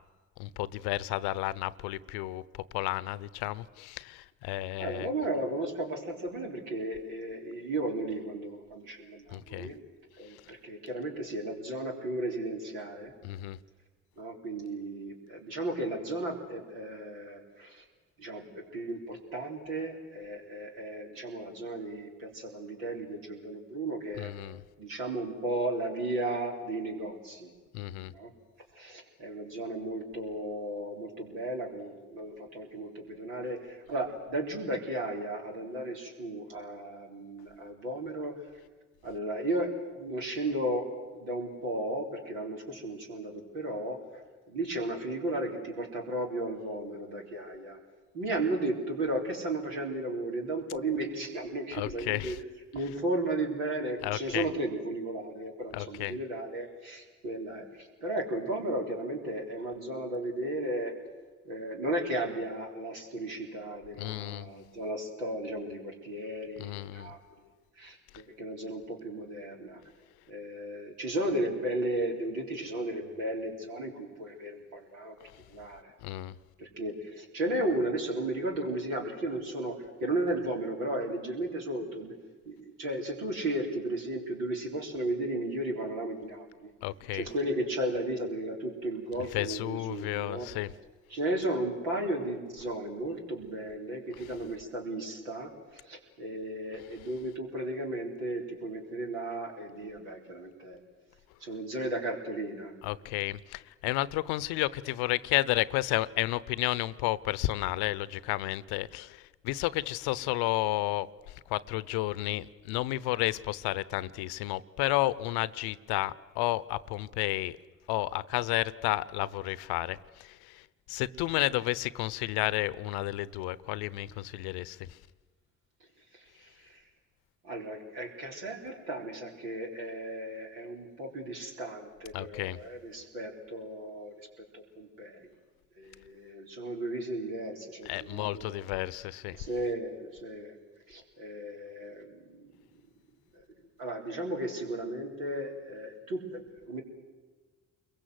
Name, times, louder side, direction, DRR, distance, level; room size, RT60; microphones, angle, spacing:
voice 1, 0.4-2.4 2.7-5.1 9.3-9.7 13.2-13.6 24.2-24.6 27.7-28.1 51.7-52.4 54.0-54.5 55.7-56.2 64.0-64.5 66.6-67.1 76.0-76.3 86.8-87.2 89.3-90.7 102.8-117.6 117.9-125.0 132.1-132.6 137.9-139.4, left 17 dB, 70° left, 19 dB, 0.8 m, -32 dB
voice 2, 4.8-9.8 10.2-13.1 14.2-17.8 18.2-24.3 24.8-27.5 28.1-28.3 28.7-38.4 39.0-44.0 44.5-47.8 48.1-52.4 52.7-60.9 61.4-67.2 67.8-69.8 70.3-75.9 76.6-82.1 82.4-86.7 87.1-90.5 91.1-100.8 101.4-102.8 126.1-126.8 127.4-135.3 135.8-138.6 139.3-140.5 140.9-142.4 143.3-143.4 143.8-146.8, right 1 dB, 80° right, 0 dB, 4.0 m, -35 dB
28.5 x 22.5 x 7.9 m, 1.3 s
hypercardioid pair, 45°, 39 cm